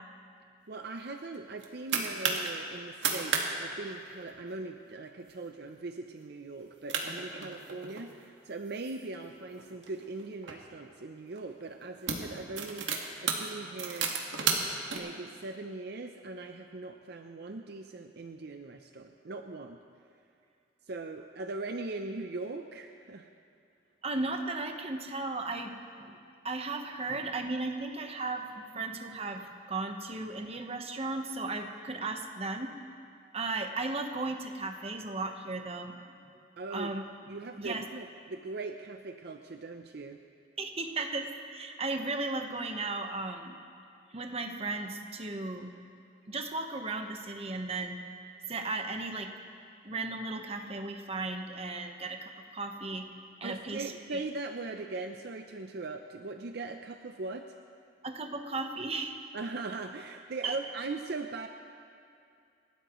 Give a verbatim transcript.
Well, I haven't. I've been there in the States. I've been. I'm only, like I told you, I'm visiting New York, but I'm in California, so maybe I'll find some good Indian restaurants in New York. But as I said, I've only I've been here maybe seven years, and I have not found one decent Indian restaurant. Not one. So, are there any in New York? Uh, not that I can tell. I I have heard. I mean, I think I have friends who have gone to Indian restaurants, so I could ask them. Uh, I love going to cafes a lot here, though. Oh, um, you have the, yes. the great cafe culture, don't you? Yes, I really love going out um, with my friends to just walk around the city and then sit at any like random little cafe we find and get a cup of coffee and oh, a pastry. Say, say that word again. Sorry to interrupt. What do you get? A cup of what? A cup of coffee. the, oh, I'm so bad.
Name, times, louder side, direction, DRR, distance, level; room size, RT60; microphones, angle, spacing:
voice 1, 0.7-14.2 14.9-19.8 20.9-23.3 36.6-36.9 37.3-40.2 53.4-57.5 59.3-61.5, right 3 dB, 60° right, 5 dB, 0.6 m, -40 dB
sound 1, 1.3-2.5 2.9-3.5 3.7-3.8 4.2-4.5 5.1-5.3 5.8-5.9 6.6-6.7 6.9-8.1 8.7-10.6 11.3-11.5 11.8-15.0, right 5 dB, 80° right, 1.7 m, -33 dB
voice 2, 24.0-26.2 26.4-32.8 33.3-36.0 36.7-37.0 37.6-37.8 40.6-43.6 44.1-45.7 46.3-48.0 48.5-49.3 49.8-53.1 53.4-54.2 58.0-59.1 60.4-60.6, right 3 dB, 35° right, 4 dB, 1.1 m, -35 dB
27.5 x 12.5 x 3.1 m, 2.5 s
head